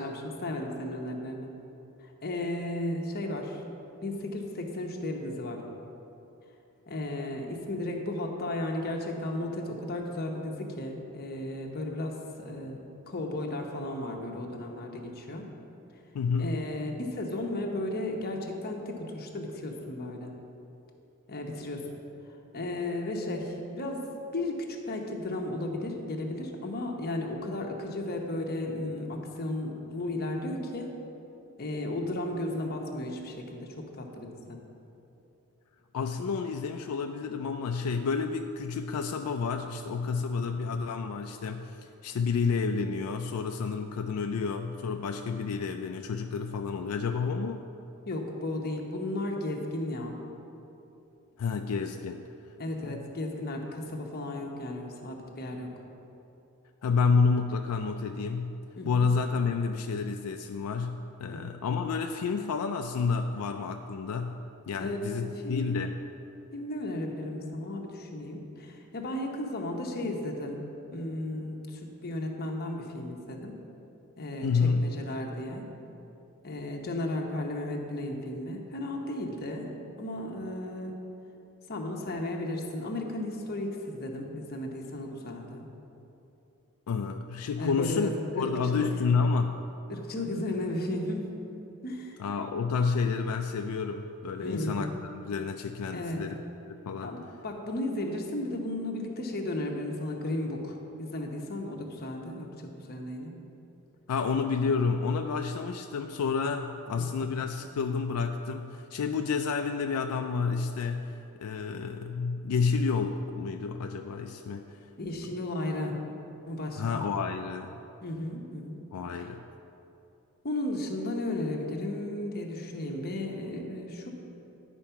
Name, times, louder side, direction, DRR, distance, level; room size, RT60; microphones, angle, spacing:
voice 1, 0.0-1.5 2.0-3.6 4.0-5.6 6.9-15.5 16.4-20.3 21.3-21.9 22.5-30.9 31.6-34.6 48.1-50.2 52.6-55.7 58.8-59.1 61.2-61.5 64.8-65.9 66.5-70.6 70.9-73.6 74.2-75.7 76.4-79.7 80.0-80.9 81.7-85.6 87.6-88.9 89.9-91.5 91.8-92.2 94.4-94.9 95.9-96.2 97.0-103.4 106.9-107.3 115.0-116.0 116.5-117.0 118.0-118.8 120.4-124.1, left 1 dB, 45° left, 1 dB, 0.9 m, -34 dB
voice 2, 16.1-16.5 35.9-47.6 51.4-52.2 52.8-53.0 56.8-58.6 58.8-64.4 64.7-66.0 74.4-74.9 86.9-89.7 92.2-96.4 96.7-97.1 104.1-114.7 116.8-117.8 118.9-119.4, left 5 dB, 75° left, 5 dB, 0.4 m, -30 dB
10.5 x 4.6 x 5.7 m, 2.9 s
head